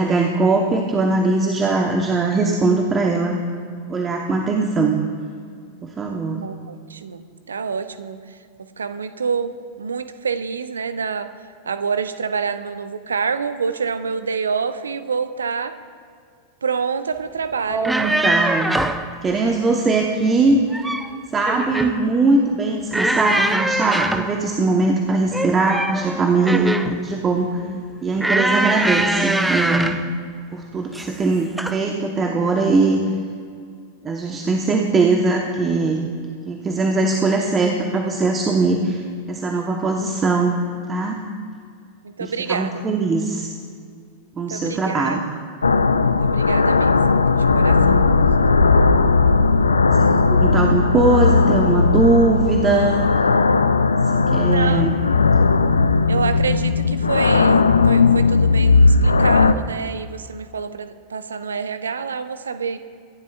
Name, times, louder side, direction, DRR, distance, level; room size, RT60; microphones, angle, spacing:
voice 1, 0.0-3.4 3.9-5.0 5.8-6.4 17.7-18.8 19.2-20.9 21.3-27.6 28.0-30.0 30.5-33.0 34.0-36.1 36.5-40.6 40.9-41.2 42.2-43.5 44.4-45.2 50.0-53.1 54.3-54.9, right 3 dB, 20° right, 2 dB, 1.2 m, -20 dB
voice 2, 6.4-11.3 11.7-15.8 16.6-18.0 19.3-19.4 27.6-27.8 42.0-42.8 44.5-45.2 46.2-47.3 47.5-47.9 48.4-48.5 54.5-54.9 56.1-62.8, right 5 dB, 70° right, 11 dB, 0.7 m, -27 dB
sound 1, 17.7-19.1 20.5-21.1 21.5-22.0 22.9-24.3 25.3-27.0 28.2-30.1 30.9-31.2 31.6-31.8, right 1 dB, 5° right, 0.7 m, -22 dB
sound 2, 45.6-59.5, left 4 dB, 75° left, 0.5 m, -16 dB
25.5 x 11.5 x 2.5 m, 2.2 s
figure-of-eight pair, 90°, 0 cm